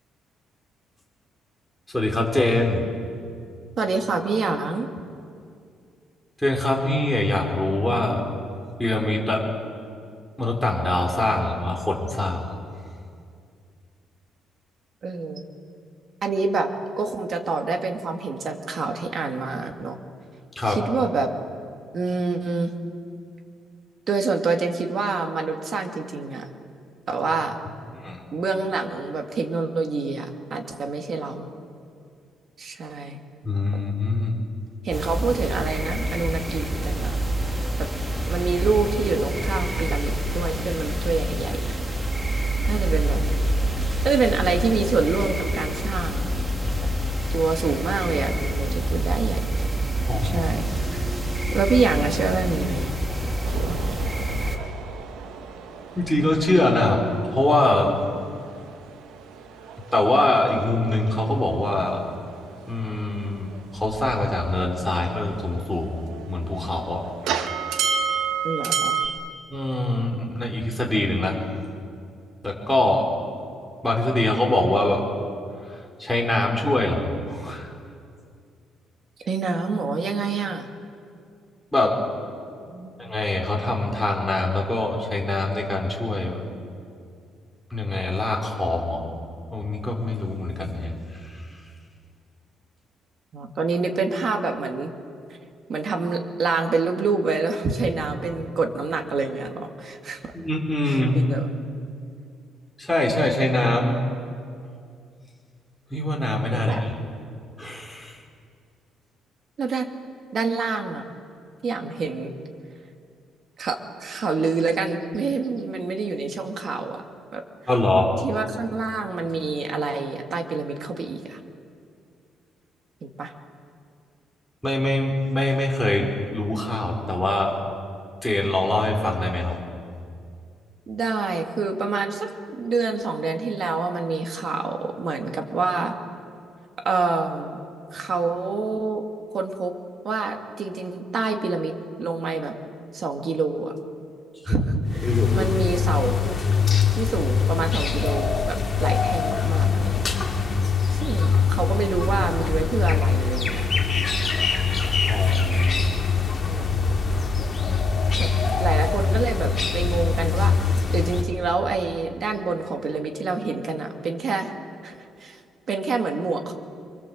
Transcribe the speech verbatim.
สวัสดีครับเจนสวัสดีค่ะพี่หยางเจนครับพี่อยากรู้ว่าพีระมิดอะมนุษย์ต่างดาวสร้างหรือว่าคนสร้างเอออันนี้แบบก็คงจะตอบได้เป็นความเห็นจากข่าวที่อ่านมาเนาะครับคิดว่าแบบอืมโดยส่วนตัวเจนคิดว่ามนุษย์สร้างจริงๆอะแต่ว่าเบื้องหลังแบบเทคโนโลยีอะอาจจะไม่ใช่เราใช่อืมเห็นเขาพูดถึงอะไรนะอนูนากิกันอะแบบมันมีรูปที่อยู่ตรงข้างพีระมิดด้วยที่เป็นมนุษย์ตัวใหญ่ๆอะน่าจะเป็นแบบน่าจะเป็นอะไรที่มีส่วนร่วมกับการสร้าง ตัวสูงมากเลยอ่ะตัวจะตัวได้ใหญ่อ๋ใช่อแล้วพี่อย่างอะเชื่อเรื่องนี้ไหมจริงๆก็เชื่อนะครับเพราะว่าแต่ว่าอีกมุมหนึ่งเขาก็บอกว่าอืมเขาสร้างมาจากเนินทรายเนินสูงๆเหมือนภูเขาอ่ะหรออืมในอีกทฤษฎีหนึ่งนะแต่ก็บางทฤษฎีเขาก็บอกว่าแบบใช้น้ำช่วยเหรอ ในน้ำหรอยังไงอ่ะแบบยังไงเขาทำทางน้ำแล้วก็ใช้น้ำในการช่วยยังไงลากคลองเหรอตรงนี้ก็ไม่รู้เหมือนกันเนี่ยอ๋อตอนนี้นึกเป็นภาพแบบเหมือนเหมือนทำรางเป็นรูปๆไว้แล้วใช้น้ำเป็นกดน้ำหนักอะไรเงี้ยหรออืมอืมเป็นแบบใช่ใช่ใช้น้ำพี่ว่าน้ำไม่น่าได้แล้วด้านด้านล่างอ่ะที่อย่างเห็นข่าวข่าวลือแล้วกันไม่มันไม่ได้อยู่ในช่องข่าวอ่ะแบบเอาเหรอที่ว่าข้างล่างมันมีอะไรอะใต้พีระมิดเข้าไปอีกอ่ะเห็นปะ ไม่ไม่ไม่ไม่เคยรู้ข่าวแต่ว่าเจนลองเล่าให้ฟังได้ไหมครับได้คือประมาณสักเดือนสองเดือนที่แล้วอะมันมีข่าวเหมือนกับว่าเออเขาค้นพบว่าจริงๆใต้พีระมิดลงมาแบบสองกิโลอ่ะมันมีเสาที่สูงประมาณสองกิโลแบบหลายแท่งมากๆซึ่งเขาก็ไม่รู้ว่ามีไว้เพื่ออะไรเลยแบบหลายๆคนก็เลยแบบไปงงกันว่าหรือจริงๆแล้วไอ้ด้านบนของพีระมิดที่เราเห็นกันอะเป็นแค่ เป็นแค่เหมือนหมวก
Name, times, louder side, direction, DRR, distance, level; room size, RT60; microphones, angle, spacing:
voice 1, 1.9-2.8 6.4-8.3 8.8-9.4 10.4-12.5 20.5-20.8 27.9-28.2 33.4-34.4 50.1-50.5 55.9-57.0 57.3-58.0 59.9-62.0 62.7-67.1 69.5-71.4 72.4-73.1 73.8-75.0 75.6-77.7 81.7-82.0 83.0-86.4 87.7-89.1 89.5-91.6 100.3-101.2 102.8-104.0 105.9-106.9 107.6-108.2 117.7-118.0 124.6-127.5 128.2-129.6 144.4-144.6 145.0-145.5 155.0-156.0, left 2 dB, 5° left, -1 dB, 5.0 m, -24 dB
voice 2, 3.8-4.9 15.0-15.4 16.2-16.7 17.0-20.0 20.7-21.3 21.9-22.7 24.1-26.5 27.1-27.6 28.3-31.5 32.6-33.2 34.8-37.1 37.8-37.9 38.3-41.8 42.2-43.2 44.0-46.3 46.8-46.9 47.3-49.5 50.2-51.0 51.5-52.9 53.5-54.0 68.4-69.0 79.3-80.7 82.7-82.9 93.3-94.9 95.7-100.3 100.9-101.5 106.5-106.8 109.6-109.9 110.3-111.1 111.6-112.3 113.6-117.0 117.3-117.4 118.2-121.4 123.0-123.3 130.9-136.0 136.8-137.6 137.9-139.1 139.3-139.7 140.0-141.7 142.0-142.5 142.9-143.7 144.4-146.4 147.0-150.1 150.9-153.6 156.4-156.7 158.2-158.3 158.6-164.5 164.8-165.4 165.7-166.5, right 4 dB, 45° right, 4 dB, 2.5 m, -27 dB
sound 1, 34.9-54.6, right 1 dB, 15° right, 2.6 m, -26 dB
sound 2, 53.5-64.8 65.0-69.1, right 6 dB, 85° right, 2.0 m, -32 dB
sound 3, 144.9-161.2, left 5 dB, 30° left, 2.7 m, -23 dB
27.0 x 24.5 x 8.0 m, 2.3 s
cardioid pair, 130°, 0 cm